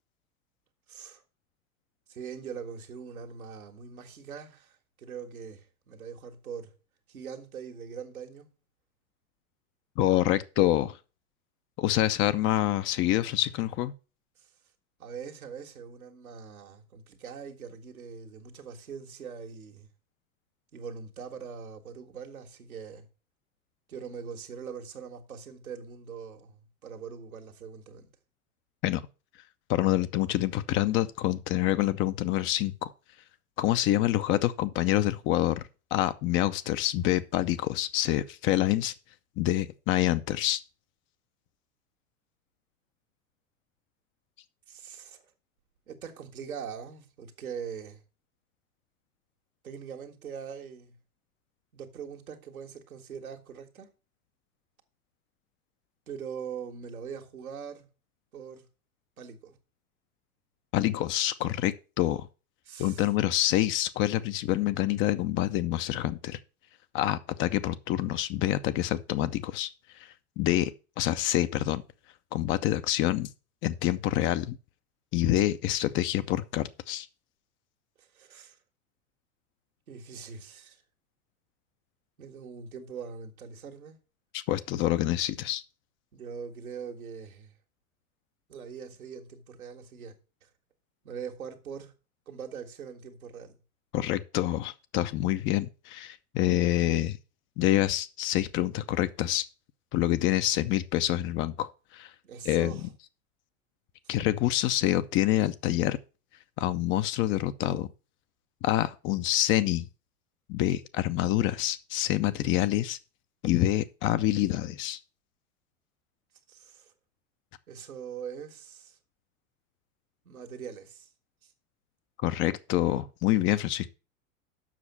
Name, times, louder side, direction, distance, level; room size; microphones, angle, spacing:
voice 1, 0.9-1.2 2.1-6.7 7.1-8.5 14.4-14.5 15.0-19.9 20.7-23.1 23.9-28.1 44.7-45.3 45.9-48.0 49.6-51.0 51.7-53.9 56.1-57.9 58.3-58.6 59.2-59.6 62.7-63.0 78.0-78.6 79.9-80.8 82.2-84.0 86.1-87.5 88.5-90.5 91.0-91.9 92.3-93.6 102.2-102.9 116.5-116.9 117.7-119.0 120.3-121.1 121.4-121.5, right 6 dB, 75° right, 1.9 m, -42 dB
voice 2, 10.0-11.0 11.8-13.9 28.8-29.0 29.7-32.9 33.6-35.6 35.9-38.9 39.4-40.6 60.7-62.3 62.8-66.4 66.9-69.7 70.0-70.1 70.4-70.7 71.0-71.8 72.3-73.3 73.6-74.6 75.1-77.1 84.3-85.6 93.9-97.2 97.6-99.5 99.9-102.1 102.4-102.7 104.1-106.0 106.6-107.9 108.6-109.9 110.5-113.0 113.4-115.0 122.2-123.9, left 14 dB, 30° left, 0.6 m, -26 dB
7.5 x 6.1 x 6.8 m
figure-of-eight pair, 95°, 42 cm